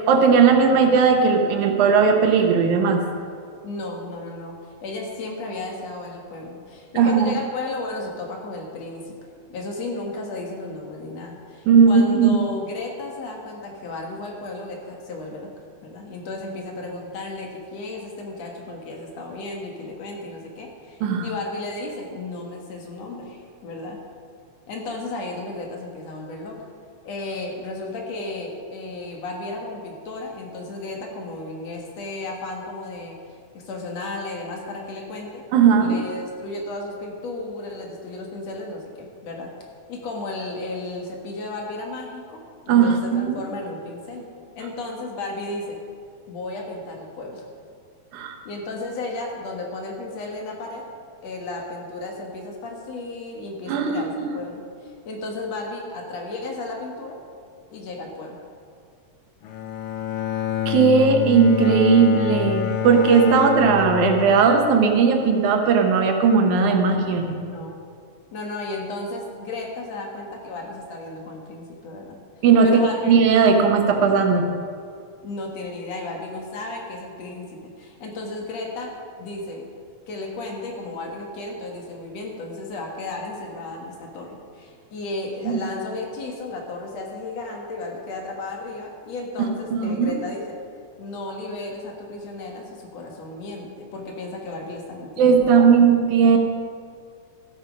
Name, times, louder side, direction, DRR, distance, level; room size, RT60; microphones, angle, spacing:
voice 1, 0.1-3.0 7.0-7.3 11.7-12.4 21.0-21.3 35.5-36.0 42.7-43.4 48.1-48.4 53.7-54.3 60.7-67.4 72.4-72.8 73.1-74.5 89.7-90.1 95.2-96.4, right 5 dB, 85° right, 4 dB, 2.5 m, -17 dB
voice 2, 3.6-4.5 4.8-9.2 9.5-15.5 15.8-24.0 24.7-26.6 27.1-33.2 33.5-35.4 35.8-39.5 39.9-44.3 44.6-45.8 46.3-47.4 48.5-50.8 51.2-57.2 57.7-58.4 67.4-67.8 68.3-72.2 72.6-73.1 75.2-79.7 80.1-90.6 91.0-95.7, left 2 dB, 65° left, 0 dB, 2.6 m, -34 dB
Bowed string instrument, 59.4-64.7, left 9 dB, 90° left, 2.3 m, -26 dB
14.0 x 8.4 x 5.2 m, 2.2 s
omnidirectional pair, 3.4 m